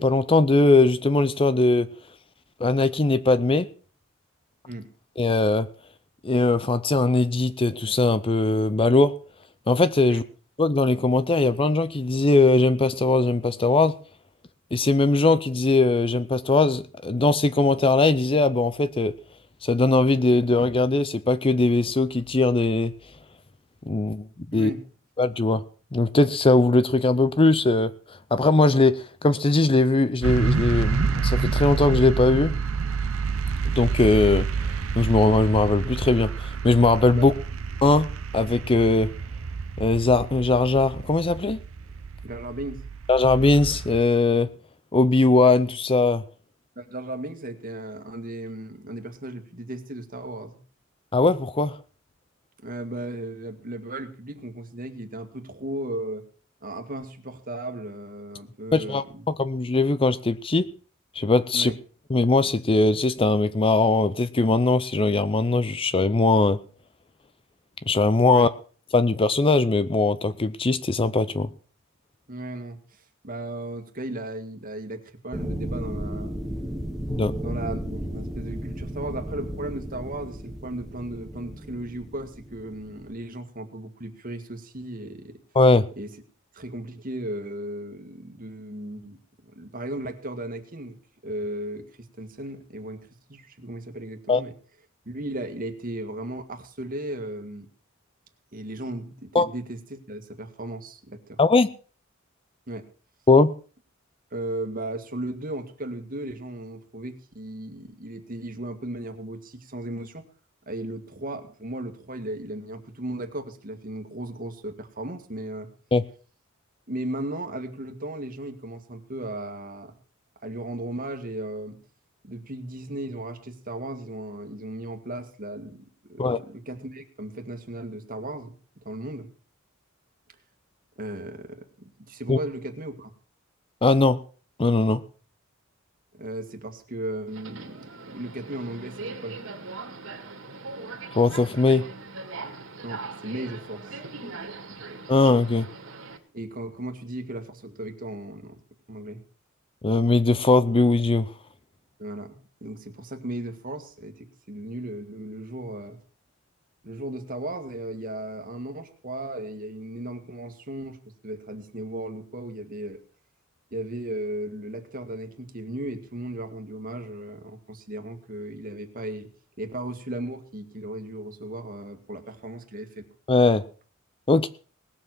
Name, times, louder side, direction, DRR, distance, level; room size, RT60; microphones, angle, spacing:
voice 1, 0.0-1.9 2.6-3.7 5.2-5.7 6.2-9.1 9.7-10.2 10.6-14.0 14.7-19.1 19.6-22.9 23.9-24.2 24.5-24.7 25.2-25.6 25.9-27.9 28.3-32.6 33.8-34.5 35.0-37.3 37.8-39.1 39.8-41.6 43.1-44.5 44.9-46.2 51.1-51.8 58.7-59.0 59.4-60.7 61.2-61.7 62.1-66.6 67.9-68.5 68.9-71.5 77.1-77.3 85.6-85.9 94.3-94.4 99.3-99.5 101.4-101.7 103.3-103.5 115.9-116.0 126.2-126.4 132.3-132.4 133.8-134.2 134.6-135.0 141.1-141.8 145.1-145.7 149.8-151.3 173.3-173.6 174.3-174.5, left 3 dB, 25° left, 15 dB, 0.6 m, -20 dB
sound 1, 30.2-44.0, right 5 dB, 85° right, 0.6 m, -28 dB
voice 2, 42.2-42.8 46.8-50.6 52.6-56.2 56.6-59.2 61.5-61.8 68.3-68.5 72.3-76.3 77.4-85.4 86.0-86.1 86.5-91.0 91.2-91.9 92.2-94.5 95.1-97.7 98.5-101.4 102.7-102.9 104.3-110.3 110.7-115.7 116.9-119.9 120.4-121.8 122.2-128.6 128.9-129.3 131.0-133.1 136.1-139.4 142.8-144.0 144.4-144.9 146.3-148.6 148.9-149.2 152.0-156.0 156.8-163.0 163.7-169.3 169.6-173.1, right 1 dB, 45° right, 6 dB, 2.0 m, -36 dB
sound 2, 75.3-83.1, equal, ahead, 2.3 m, -34 dB
Subway metro underground, 137.3-146.2, right 3 dB, 70° right, 2.4 m, -40 dB
19.0 x 7.3 x 6.2 m, 0.40 s
head